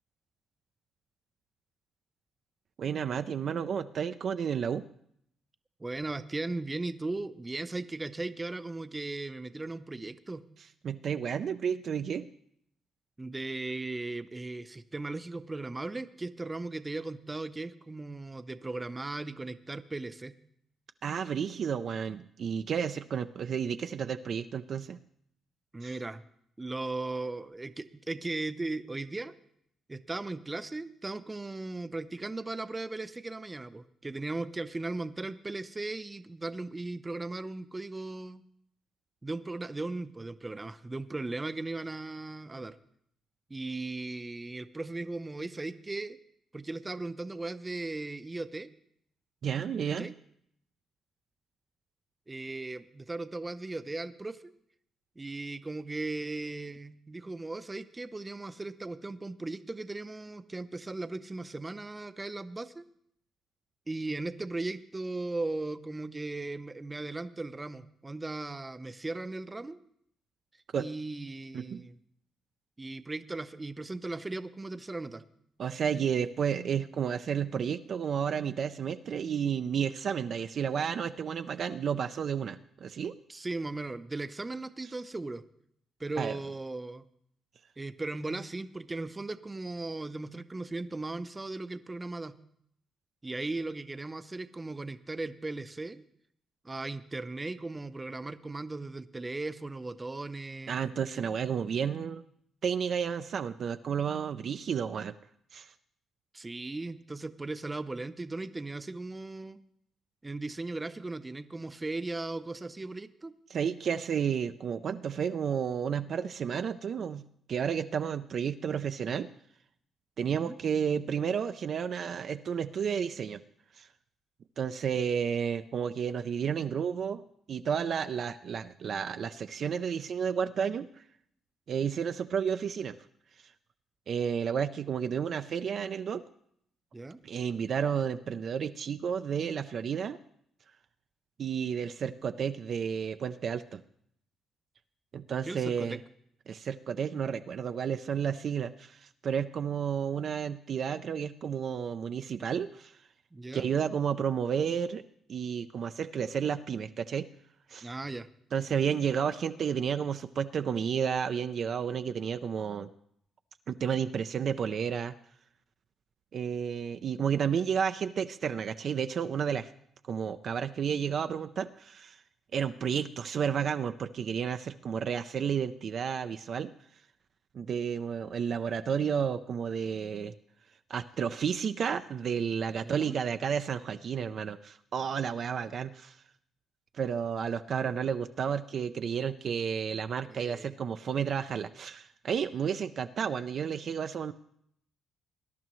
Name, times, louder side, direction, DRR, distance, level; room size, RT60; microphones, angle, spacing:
voice 1, 2.8-4.8 10.8-12.3 21.0-25.0 25.8-26.0 49.4-50.1 70.7-70.9 71.5-71.8 75.6-83.1 86.2-86.4 100.7-102.2 102.6-105.1 105.5-105.7 113.5-117.2 117.5-119.3 120.2-123.4 123.8-123.9 124.6-127.2 127.5-130.9 131.7-132.9 134.1-136.2 137.2-140.2 141.4-143.8 145.1-146.0 146.5-152.9 153.5-155.0 155.3-157.3 157.7-157.9 158.5-162.9 163.7-165.1 166.3-169.7 170.1-172.2 172.5-176.7 177.5-180.3 180.9-186.2 186.9-194.3, right 7 dB, 55° right, 8 dB, 0.4 m, -31 dB
voice 2, 5.8-10.4 13.2-20.3 25.7-26.2 26.6-29.3 29.9-38.4 39.2-42.8 43.5-46.2 46.5-48.7 50.0-50.1 52.3-54.5 55.2-62.9 63.9-69.8 70.8-72.0 72.8-75.2 83.3-85.4 86.0-87.0 87.8-92.3 93.2-96.0 96.6-100.8 106.3-109.6 110.2-113.3 120.4-120.6 136.9-137.2 145.4-146.0 153.3-153.7 157.8-158.3 182.8-183.2 190.2-190.7, right 2 dB, 20° right, 11 dB, 0.6 m, -37 dB
20.0 x 11.0 x 3.1 m, 0.69 s
cardioid pair, 90°, 0 cm